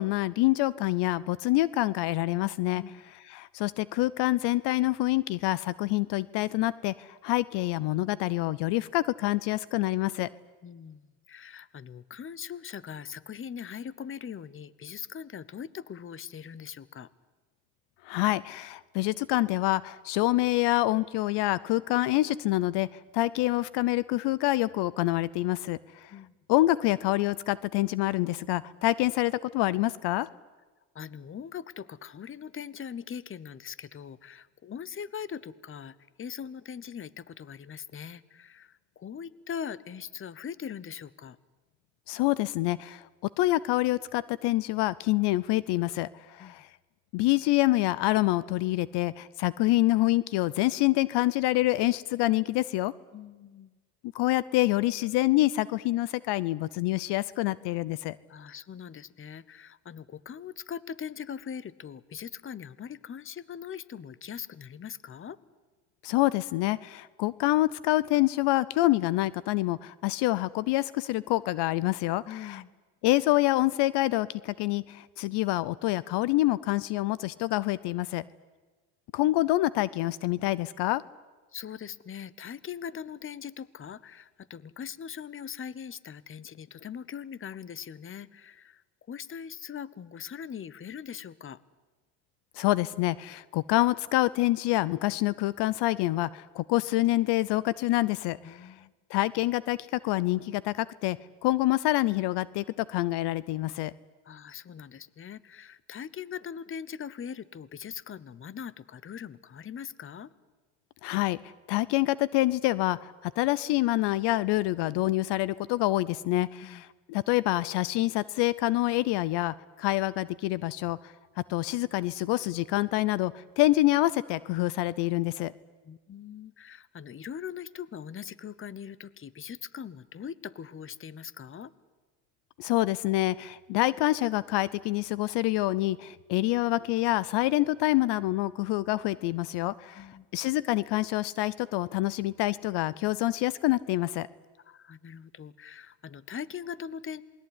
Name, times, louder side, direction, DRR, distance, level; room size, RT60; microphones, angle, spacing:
voice 1, 0.0-2.8 3.3-10.3 18.0-26.1 26.5-30.3 42.1-43.1 43.4-46.7 47.1-52.9 54.1-58.2 66.0-72.6 73.0-78.2 79.1-81.0 92.5-98.7 99.1-103.9 111.0-121.1 121.5-125.5 132.6-140.1 140.3-144.3, left 17 dB, 65° left, 20 dB, 0.8 m, -26 dB
voice 2, 10.6-17.1 26.1-26.3 30.9-41.4 46.4-46.5 53.1-53.7 58.3-65.4 72.2-72.7 81.5-91.6 98.4-98.9 104.2-110.3 116.6-116.8 125.8-131.7 139.9-140.3 144.6-147.2, left 8 dB, 30° left, 20 dB, 1.0 m, -41 dB
27.5 x 20.5 x 9.7 m, 1.3 s
supercardioid pair, 95°, 44 cm